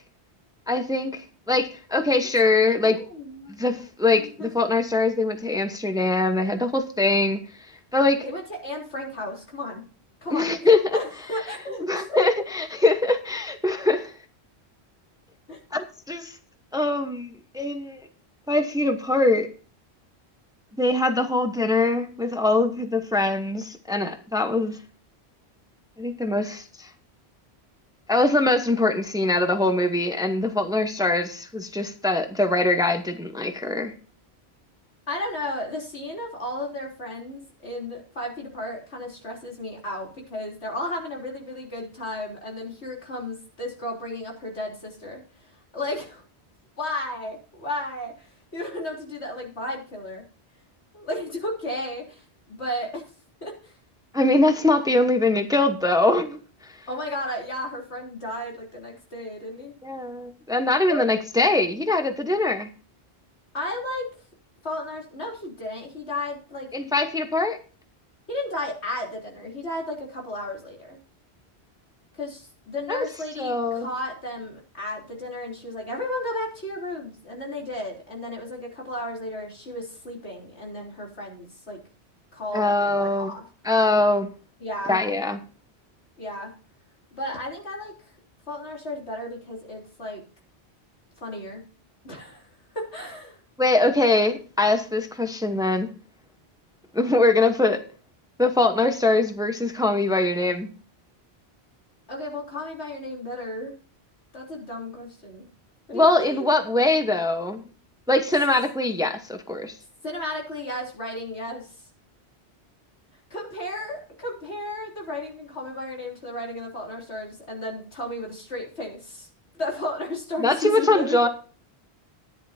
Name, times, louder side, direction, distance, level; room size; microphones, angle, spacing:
voice 1, 0.7-3.0 3.5-7.4 7.9-8.2 10.3-11.0 11.8-14.1 15.7-16.3 16.7-18.1 18.5-19.5 20.8-24.8 26.0-26.9 28.1-33.9 54.1-56.7 59.8-62.7 66.7-67.6 72.9-73.0 73.4-73.9 82.5-83.3 83.6-84.3 84.9-85.4 93.6-95.9 96.9-97.8 98.4-100.7 105.9-107.6 108.1-109.7 120.4-121.3, left 2 dB, 5° right, 0.9 m, -22 dB
voice 2, 2.8-3.5 4.1-4.5 8.2-9.8 10.2-10.5 10.9-12.2 15.5-15.6 35.1-46.2 46.8-50.2 50.9-53.1 53.4-53.7 56.9-59.8 60.9-61.0 63.5-64.1 64.6-66.7 68.3-71.0 72.2-81.8 82.3-83.4 84.6-85.0 86.2-86.5 87.1-87.9 88.5-90.2 91.2-91.6 92.0-93.4 102.1-103.7 104.3-105.5 105.9-106.5 110.0-111.7 113.3-119.3 119.5-121.2, left 1 dB, 85° left, 3.7 m, -33 dB
14.0 x 10.5 x 2.8 m
omnidirectional pair, 1.1 m